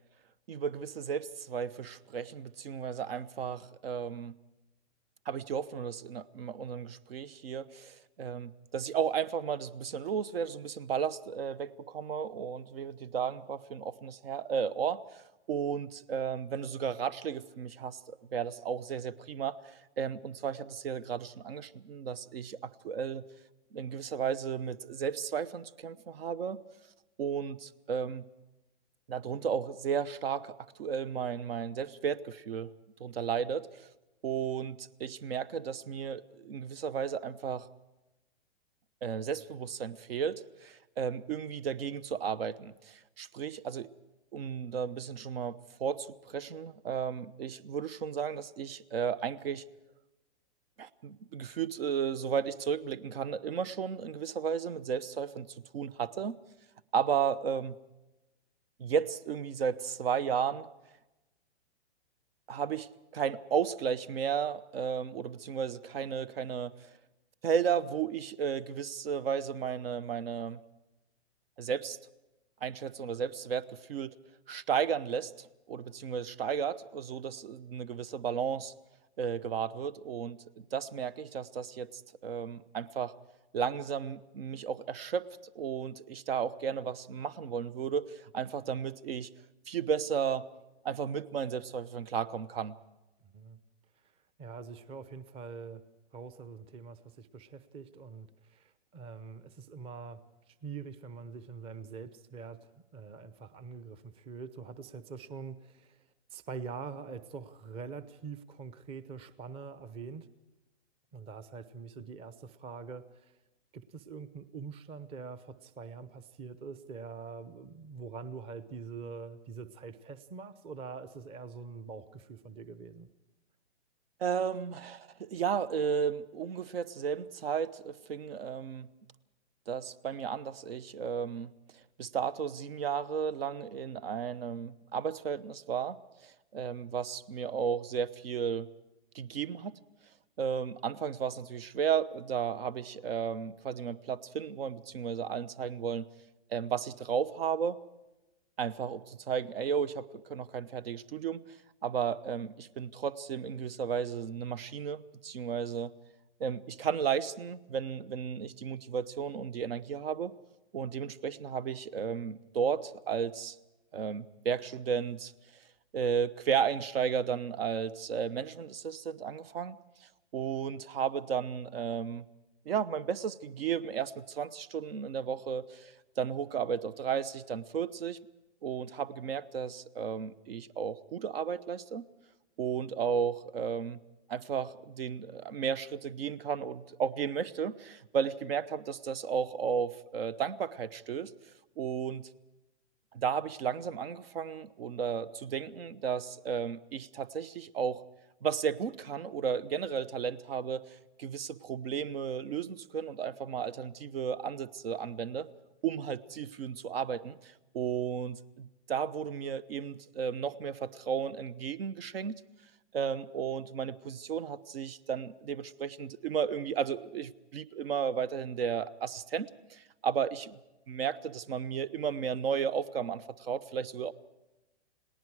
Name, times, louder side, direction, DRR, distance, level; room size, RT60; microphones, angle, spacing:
voice 1, 0.5-4.3 5.2-15.2 15.5-23.2 23.7-26.6 27.2-28.3 29.1-32.7 33.0-33.9 34.2-37.7 39.0-43.9 44.3-49.6 50.8-55.5 55.7-56.4 56.9-57.8 58.8-60.7 62.5-66.9 67.4-70.6 71.6-72.0 72.6-74.1 74.5-78.7 79.2-83.1 83.5-85.3 85.5-89.3 89.7-90.5 90.8-92.7 124.2-128.9 129.7-131.5 132.0-136.0 136.2-138.7 139.1-139.8 140.4-146.1 146.5-147.8 148.6-151.4 151.8-155.9 156.4-160.3 160.7-163.6 163.9-165.6 165.9-172.3 172.6-178.2 178.6-182.1 182.6-184.0 184.3-192.3 193.1-198.0 198.4-205.5 205.8-212.4 212.9-220.6 220.9-224.1, right 7 dB, 60° right, 16 dB, 1.1 m, -34 dB
voice 2, 94.4-95.8 96.1-100.2 100.5-102.6 102.9-106.0 106.3-110.3 111.1-113.3 113.7-123.1, right 5 dB, 15° right, 13 dB, 0.8 m, -44 dB
30.0 x 18.5 x 4.8 m, 1.0 s
hypercardioid pair, 130°, 33 cm